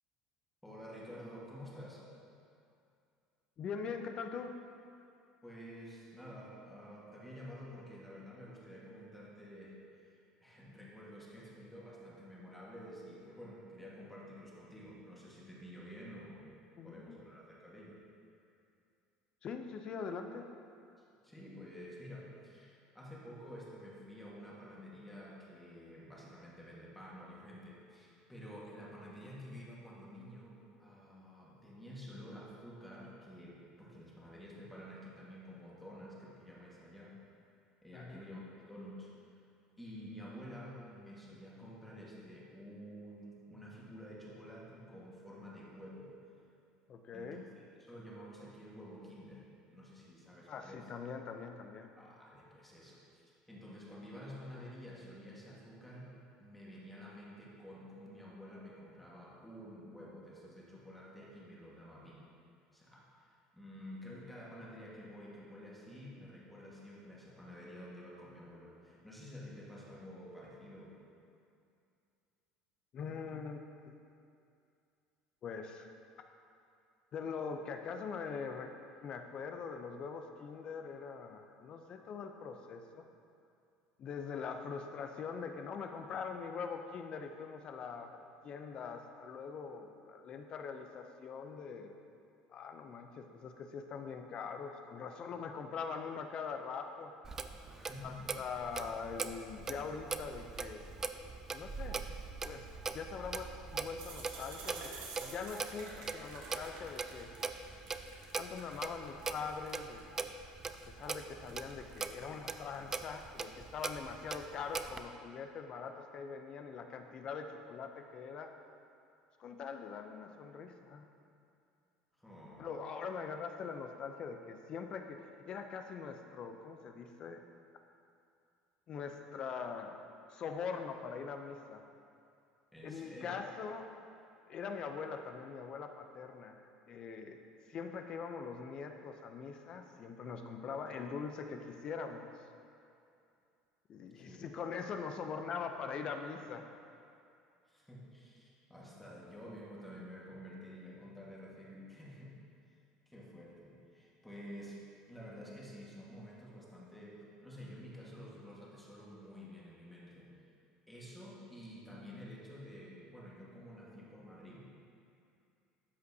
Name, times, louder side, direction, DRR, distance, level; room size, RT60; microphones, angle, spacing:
voice 1, 0.6-2.0 5.4-16.5 16.8-18.0 21.2-37.2 37.8-39.4 39.8-46.1 47.1-47.4 47.8-50.9 52.0-56.1 56.4-62.2 62.7-71.0 97.7-98.3 122.1-122.7 132.7-133.3 144.1-144.6 147.7-152.4 153.1-160.3 160.9-164.6, equal, 5° left, -5 dB, 1.5 m, -50 dB
voice 2, 3.6-4.5 16.8-17.2 19.4-20.5 37.9-38.2 46.9-47.4 50.5-51.9 72.9-73.6 73.9-74.0 75.4-75.9 77.1-78.7 79.0-83.1 84.0-88.2 88.4-91.9 92.5-97.1 98.0-100.9 101.5-102.1 102.4-102.6 102.9-107.3 108.3-110.3 110.7-118.5 119.4-121.1 122.6-127.4 128.9-130.0 130.3-131.8 132.8-133.9 134.5-137.4 137.7-142.2 143.9-146.7, left 5 dB, 40° left, 6 dB, 0.5 m, -43 dB
Clock, 97.2-115.0, right 4 dB, 20° right, 0.3 m, -42 dB
sound 1, 104.0-110.0 110.4-114.2, right 3 dB, 80° right, 1.3 m, -50 dB
12.5 x 5.1 x 2.8 m, 2.5 s
supercardioid pair, 120°, 2 cm